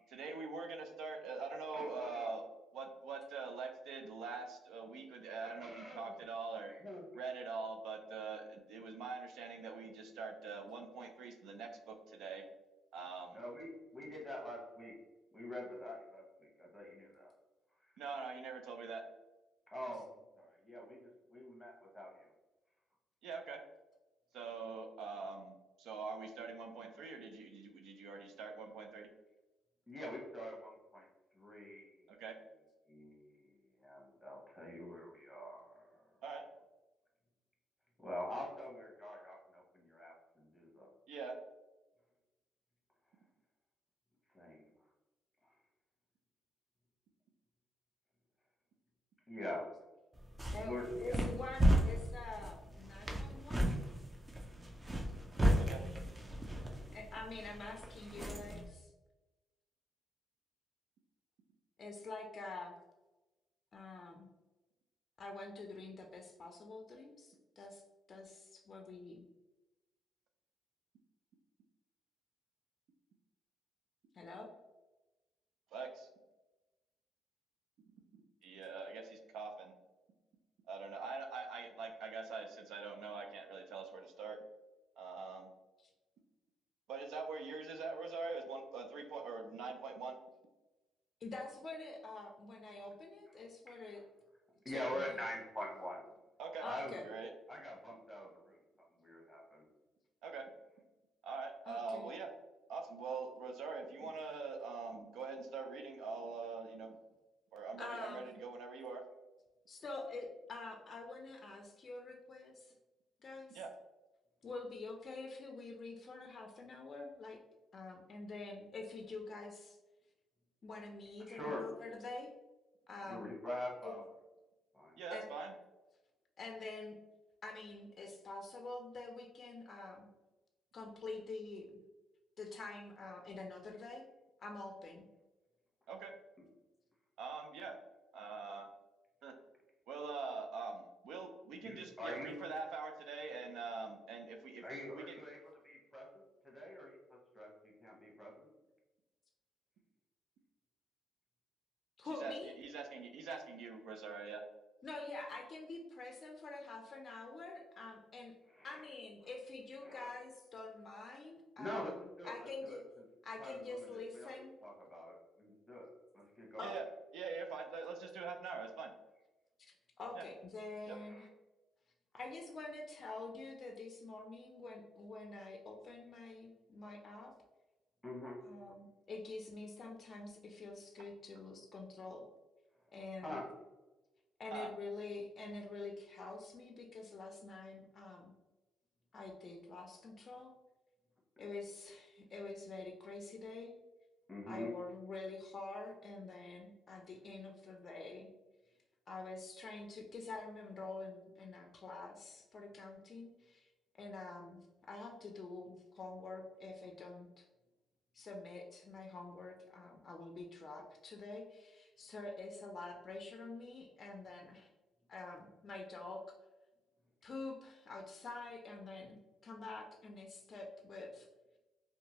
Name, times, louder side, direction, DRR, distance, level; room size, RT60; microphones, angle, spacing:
voice 1, 0.1-2.4 2.7-6.7 7.1-12.4 12.9-13.4 18.0-19.0 23.2-23.6 24.3-29.1 32.1-32.4 36.2-36.4 41.1-41.4 55.6-55.8 75.7-76.1 78.4-79.7 80.7-84.4 85.0-85.5 86.9-90.2 96.4-96.7 97.0-97.3 100.2-100.4 101.2-102.3 102.7-106.9 107.5-109.0 113.5-113.7 125.0-125.5 135.9-136.1 137.2-137.8 138.1-138.7 139.2-139.3 139.9-144.7 144.9-145.2 152.2-152.3 152.6-154.4 166.6-166.8 167.1-168.9 170.2-170.3 170.9-171.0 184.5-184.7, right 4 dB, 85° right, 5 dB, 0.4 m, -44 dB
voice 2, 1.7-2.3 5.4-6.1 6.7-7.0 13.3-14.9 15.3-17.3 19.7-22.3 29.9-31.1 31.3-32.0 32.9-33.4 33.8-36.0 38.0-40.9 44.3-44.7 49.3-49.7 50.6-51.2 94.6-96.0 96.6-97.0 97.5-98.6 99.0-99.6 121.3-121.6 123.0-124.0 124.7-125.0 141.6-142.4 144.6-145.4 145.6-147.0 147.3-148.5 158.5-158.8 159.8-160.1 161.6-161.9 162.2-162.3 162.6-162.8 163.4-164.3 164.6-165.9 166.1-166.7 171.0-171.3 178.0-178.4 183.2-183.4 194.3-194.7, left 1 dB, 5° left, -2 dB, 1.0 m, -45 dB
sound 1, 50.1-58.7, equal, 20° right, 0.5 m, -35 dB
voice 3, 51.0-53.7 56.9-58.9 61.8-62.8 63.7-64.3 65.2-67.8 68.1-69.3 74.1-74.5 85.8-85.9 91.2-94.0 94.7-95.2 96.6-97.1 101.7-102.1 107.8-108.3 109.7-112.7 113.2-113.6 114.4-117.4 117.7-119.8 120.6-122.3 122.9-123.3 123.8-124.0 125.1-125.3 126.4-127.0 127.4-130.1 130.7-131.8 132.4-134.0 134.4-135.1 152.0-152.5 154.8-158.3 158.6-162.9 163.2-164.5 166.6-166.8 169.6-171.3 172.1-177.3 178.4-182.3 182.9-183.4 184.4-188.3 189.1-190.5 191.4-193.8 194.5-198.3 199.1-207.5 208.1-214.7 215.1-216.4 217.2-221.3, left 3 dB, 45° left, 3 dB, 0.4 m, -47 dB
2.7 x 2.2 x 2.9 m, 1.1 s
cardioid pair, 90°, 0 cm